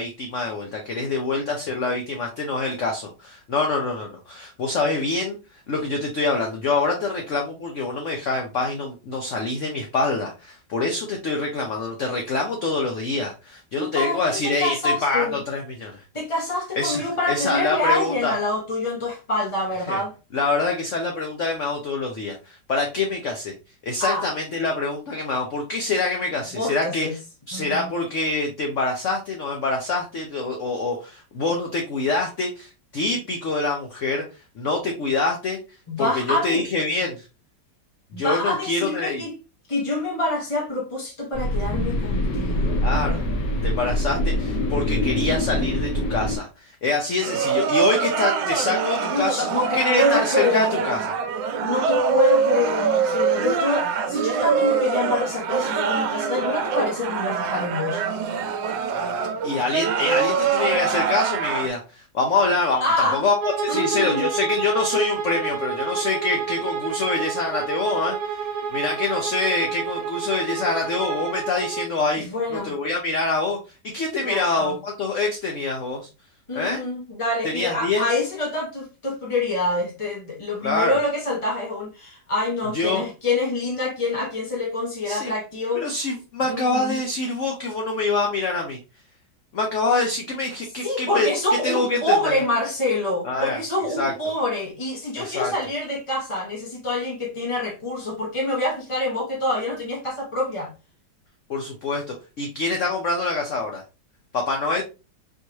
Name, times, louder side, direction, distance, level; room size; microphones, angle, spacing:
voice 1, 0.0-5.4 5.7-16.0 16.8-18.3 19.9-20.0 20.3-23.5 23.8-27.1 27.5-34.2 34.6-35.6 36.0-37.3 38.1-39.2 42.8-43.2 43.6-49.5 49.7-51.0 59.4-68.5 68.7-72.2 72.5-73.6 73.9-76.0 76.5-76.8 77.4-78.1 80.6-81.0 82.7-83.0 85.1-85.3 85.7-88.8 89.5-91.3 91.6-92.3 93.2-93.6 94.0-94.1 95.2-95.5 101.5-103.8 104.3-104.8, left 3 dB, 60° left, 0.9 m, -25 dB
voice 2, 13.8-15.4 16.1-20.1 24.0-24.3 26.5-27.1 27.5-27.9 35.9-36.7 38.1-39.4 39.7-42.8 49.1-50.9 51.6-58.0 62.8-63.2 63.7-64.3 72.2-72.8 74.2-74.8 76.5-86.1 86.4-87.0 90.8-100.7, left 2 dB, 30° left, 0.6 m, -26 dB
sound 1, 41.3-46.4, left 1 dB, 75° left, 1.6 m, -24 dB
sound 2, 47.2-61.7, right 6 dB, 80° right, 1.3 m, -24 dB
Bowed string instrument, 63.4-71.9, right 6 dB, 60° right, 1.2 m, -29 dB
4.5 x 3.1 x 2.8 m
omnidirectional pair, 1.9 m